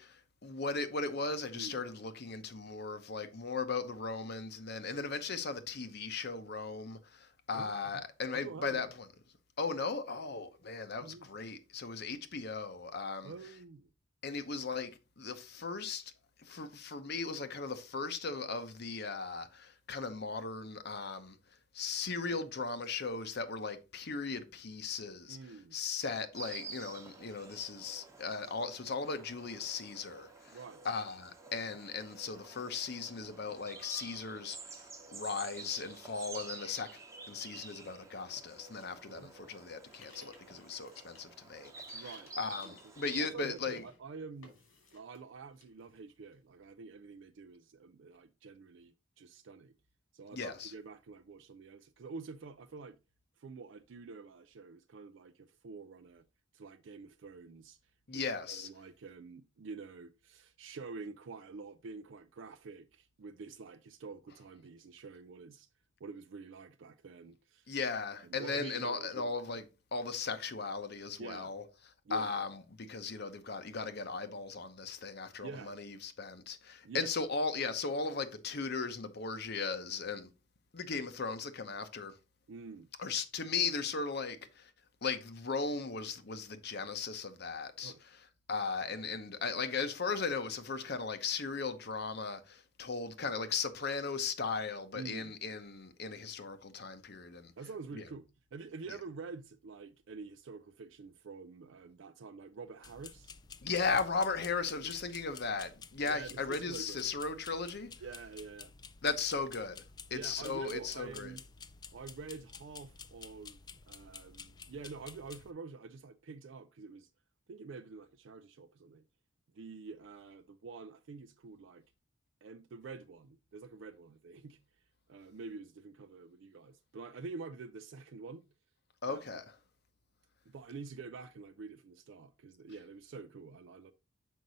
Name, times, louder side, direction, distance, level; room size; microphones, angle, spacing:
voice 1, 0.0-8.9 9.6-13.3 14.2-16.1 16.4-21.4 21.7-30.6 30.8-34.9 35.1-36.9 37.3-43.8 50.3-50.7 58.1-58.7 67.7-69.6 69.9-71.6 72.1-80.3 80.7-82.2 83.0-84.7 85.0-87.9 88.5-97.5 97.9-98.0 103.6-107.9 109.0-109.8 110.1-111.3 129.0-129.4, left 4 dB, 55° left, 0.8 m, -37 dB
voice 2, 7.5-8.0 8.3-8.8 11.0-11.3 13.2-13.9 25.3-25.8 30.5-30.9 39.1-39.3 41.9-42.3 42.6-42.7 43.2-44.5 44.9-49.7 50.1-53.0 53.4-56.2 56.5-57.8 58.1-58.2 58.5-65.7 66.0-67.7 68.2-69.3 71.2-71.6 72.0-72.4 75.4-75.8 76.8-77.1 82.5-82.9 87.8-88.0 94.9-95.3 97.6-103.3 104.8-104.9 106.0-107.0 108.0-108.7 110.1-111.4 111.9-113.6 113.9-117.1 117.5-119.0 119.5-121.8 122.4-124.6 125.1-128.4 129.0-129.2 130.5-133.9, right 4 dB, 65° right, 0.4 m, -47 dB
Insect, 26.3-43.3, right 3 dB, 15° right, 1.0 m, -50 dB
sound 1, 38.8-41.4 41.7-43.4 43.6-44.0 44.4-45.3 45.6-46.4, left 3 dB, 85° left, 2.7 m, -61 dB
sound 2, 102.8-115.5, left 5 dB, 20° left, 0.3 m, -52 dB
6.5 x 5.3 x 4.0 m
head